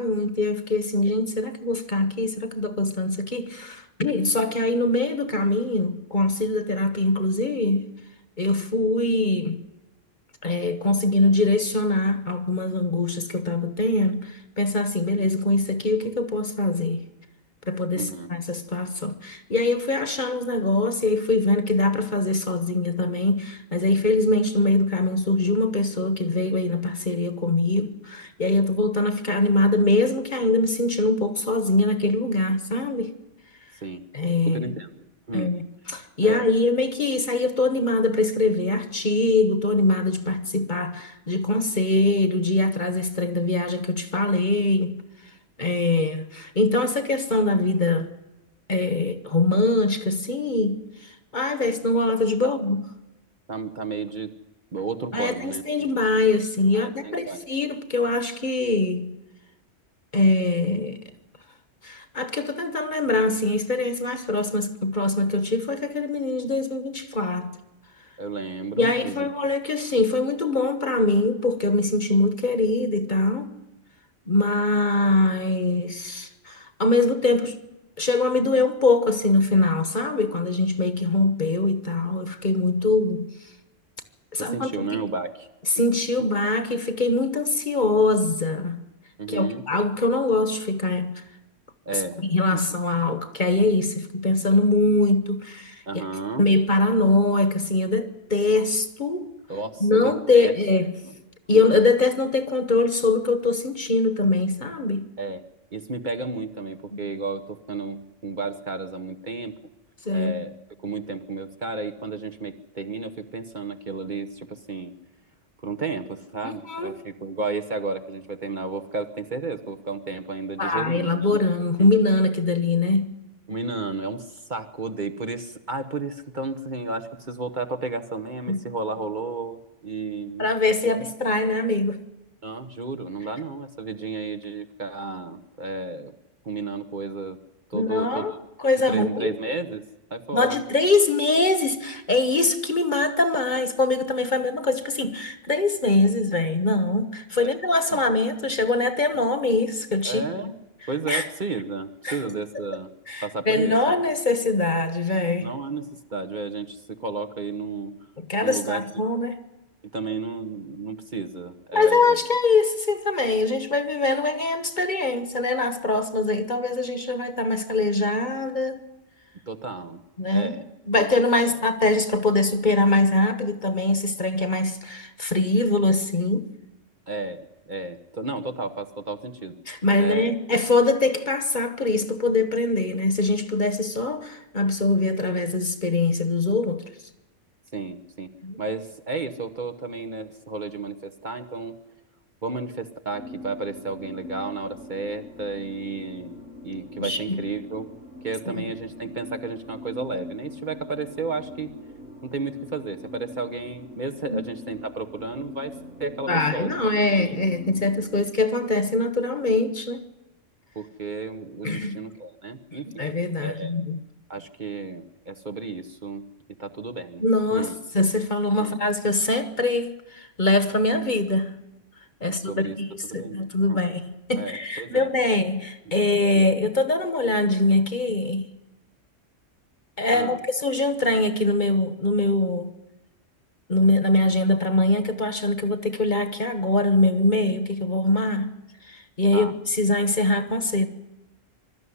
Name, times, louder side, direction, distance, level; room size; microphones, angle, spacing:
voice 1, 0.0-7.9 8.4-9.6 10.4-17.0 17.7-33.1 34.1-34.7 35.3-45.0 45.6-48.1 48.7-52.8 55.1-59.1 60.1-61.0 61.8-67.6 68.7-73.5 74.3-77.6 78.0-83.3 84.3-85.0 85.8-88.8 89.3-91.2 91.9-92.0 92.3-96.0 96.4-99.3 99.8-100.9 101.5-105.1 106.9-107.0 110.0-110.4 116.4-117.0 120.6-123.1 128.5-128.6 130.4-132.0 137.7-138.3 138.6-139.4 140.3-150.3 151.1-151.3 152.0-152.2 153.1-155.5 158.2-159.4 161.7-168.8 170.2-170.6 170.9-176.5 179.7-186.8 188.4-188.6 197.0-197.4 198.5-198.6 204.3-204.4 206.3-210.0 211.6-212.0 212.7-214.0 217.2-221.5 222.2-228.5 230.0-232.7 233.7-238.5 238.9-240.9, left 2 dB, 40° left, 1.3 m, -23 dB
voice 2, 17.9-18.3 33.8-34.0 34.4-34.9 35.3-35.5 36.2-36.4 52.4-52.5 53.5-54.4 54.7-55.9 56.7-57.4 68.2-69.3 84.4-85.5 89.2-89.6 91.9-92.2 92.5-92.6 95.9-96.5 99.5-100.5 101.5-101.6 105.2-105.4 105.7-109.6 110.1-110.5 110.8-114.9 115.6-121.4 121.8-121.9 123.5-130.5 130.8-131.0 132.4-136.1 136.4-137.4 137.7-138.3 138.9-140.6 147.4-147.6 147.9-148.0 150.0-150.5 150.9-152.9 153.2-154.0 155.4-158.0 158.4-158.8 159.9-162.2 169.5-170.0 170.3-170.6 171.0-171.1 171.4-171.5 177.1-179.5 180.0-180.3 187.7-188.3 188.6-191.8 192.4-197.9 198.2-201.7 202.2-206.8 207.1-207.4 210.7-213.1 213.4-213.7 214.3-216.3 216.6-217.2 217.5-217.7 218.6-218.7 222.2-222.8 223.1-223.4 223.7-223.8 224.4-225.1 226.3-226.4 230.1-230.4 239.3-239.5, right 3 dB, 40° right, 1.1 m, -32 dB
sound 1, 193.1-208.2, left 2 dB, 80° right, 2.5 m, -42 dB
21.0 x 12.5 x 9.8 m
omnidirectional pair, 1.3 m